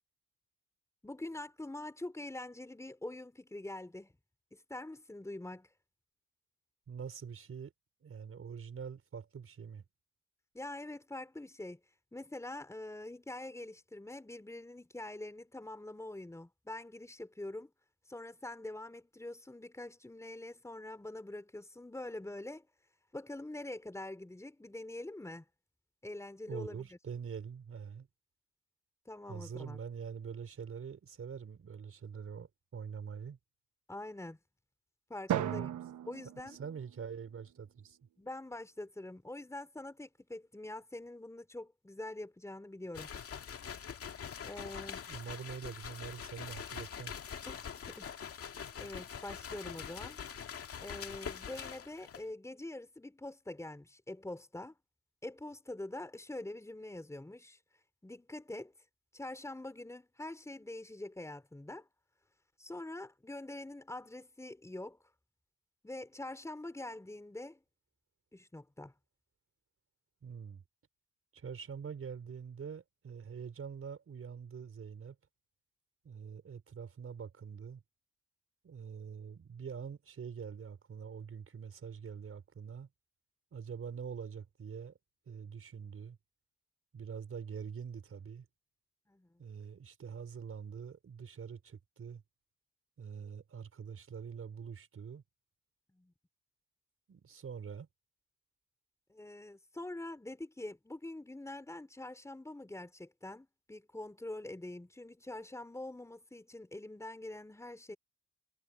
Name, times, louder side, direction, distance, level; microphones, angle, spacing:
voice 1, 1.0-4.1 4.5-5.7 10.5-11.8 12.1-17.7 18.1-22.7 23.1-25.5 26.0-27.0 29.1-29.8 33.9-34.4 35.1-35.7 36.1-36.6 38.2-43.1 44.4-45.1 47.5-48.1 48.8-50.2 50.8-54.8 55.2-57.6 58.0-58.7 59.1-61.9 62.6-65.0 65.8-67.6 68.3-68.9 89.1-89.4 95.9-96.1 99.1-108.0, left 1 dB, 10° left, 3.8 m, -45 dB
voice 2, 6.9-7.7 8.0-9.8 26.5-28.1 29.3-33.4 35.3-35.8 36.5-38.0 45.1-47.1 70.2-70.6 71.3-75.2 76.0-77.8 78.6-82.9 83.5-85.0 85.3-86.2 86.9-88.5 89.4-92.2 93.0-95.2 97.1-97.9, right 6 dB, 45° right, 5.5 m, -44 dB
Drum, 35.3-37.6, right 11 dB, 70° right, 1.3 m, -38 dB
sound 1, 42.9-52.3, left 7 dB, 50° left, 2.1 m, -44 dB
cardioid pair, 90°, 30 cm